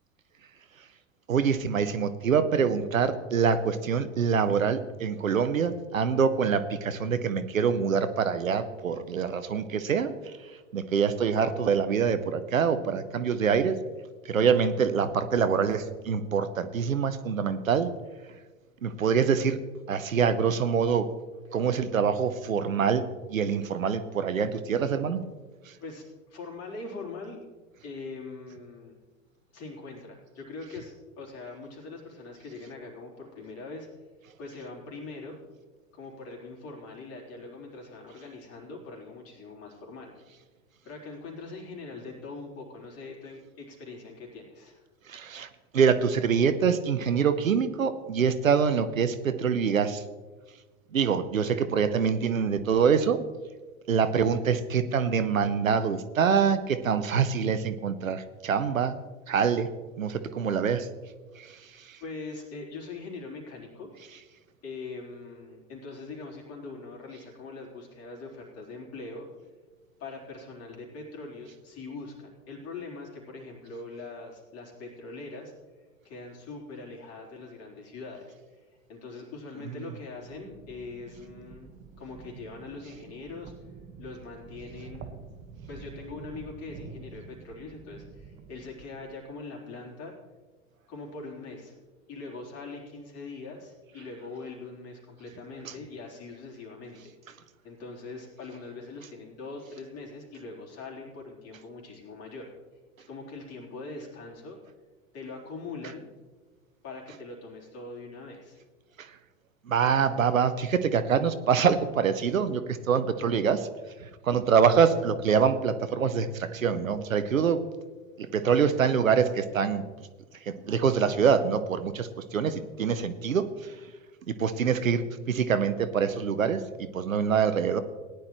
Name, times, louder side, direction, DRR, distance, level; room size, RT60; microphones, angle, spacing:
voice 1, 1.3-10.1 10.7-13.7 14.2-17.9 18.8-19.6 19.9-21.1 21.5-23.0 23.3-25.2 45.1-50.0 50.9-53.2 53.9-59.0 59.3-59.7 60.0-60.9 61.4-61.6 61.8-62.0 109.0-109.1 109.7-113.7 114.0-117.6 118.2-119.8 120.4-123.7 124.3-126.6 126.9-127.8, right 6 dB, 80° right, 12 dB, 0.8 m, -25 dB
voice 2, 25.8-27.4 27.8-29.0 29.5-33.9 34.4-35.4 35.9-40.1 40.8-44.8 62.0-63.9 64.6-69.3 70.0-75.5 76.0-78.6 78.9-83.5 84.0-85.2 85.7-90.1 90.9-91.8 92.1-102.5 103.1-104.6 105.1-106.1 106.8-108.6, left 3 dB, 35° left, -2 dB, 3.8 m, -42 dB
sound 1, 80.1-89.3, right 5 dB, 35° right, 1.4 m, -48 dB
18.0 x 10.5 x 3.1 m, 1.3 s
figure-of-eight pair, 85°, 39 cm